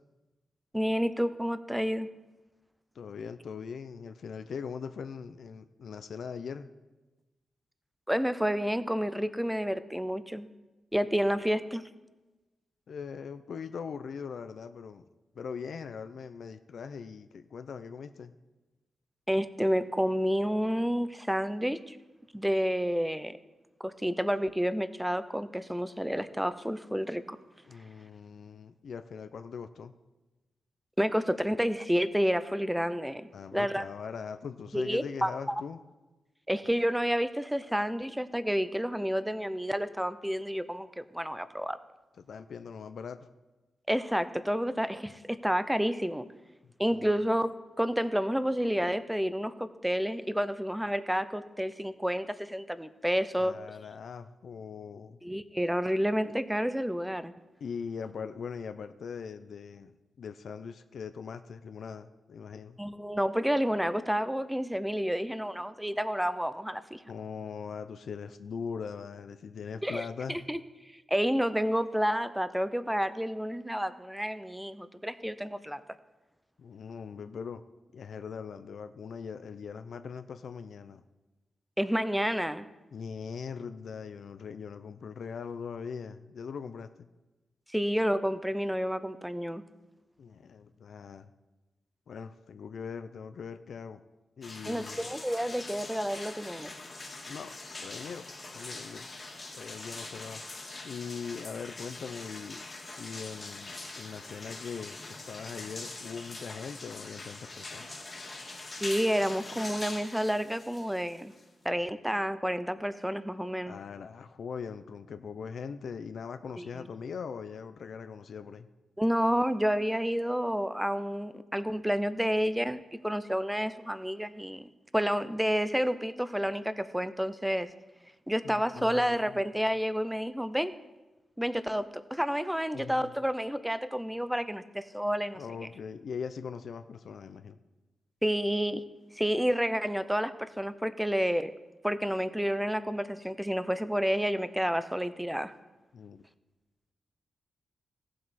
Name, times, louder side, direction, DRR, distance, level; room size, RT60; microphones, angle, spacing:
voice 1, 0.7-2.1 8.1-10.5 10.9-11.8 19.3-22.0 22.3-23.4 23.8-27.4 31.0-33.9 34.7-35.3 36.5-41.8 43.9-46.3 46.8-53.5 55.2-57.3 62.8-67.0 69.8-70.6 71.1-75.8 81.8-82.7 87.7-89.6 94.6-96.7 108.8-111.3 111.6-113.8 116.6-116.9 119.0-127.7 128.3-130.7 131.4-131.8 132.1-135.4 138.2-138.8 139.2-141.5 141.8-145.5, equal, 5° right, 13 dB, 0.4 m, -30 dB
voice 2, 3.0-6.7 12.9-15.0 15.4-18.3 27.7-29.9 33.3-35.8 42.2-43.3 47.0-47.1 53.4-55.2 57.6-59.9 60.2-62.8 67.1-70.4 76.6-77.6 77.9-81.0 82.9-87.1 90.2-91.3 92.1-94.0 94.4-95.1 97.3-97.5 97.8-99.1 99.5-100.4 100.8-102.6 103.0-105.0 105.3-107.8 113.7-118.7 128.4-129.4 132.7-133.1 135.3-137.6 145.9-146.2, left 6 dB, 60° left, 10 dB, 0.4 m, -41 dB
sound 1, 94.4-111.7, left 2 dB, 25° left, 1.7 m, -43 dB
17.0 x 7.6 x 4.1 m, 1.1 s
wide cardioid pair, 165°, 0 cm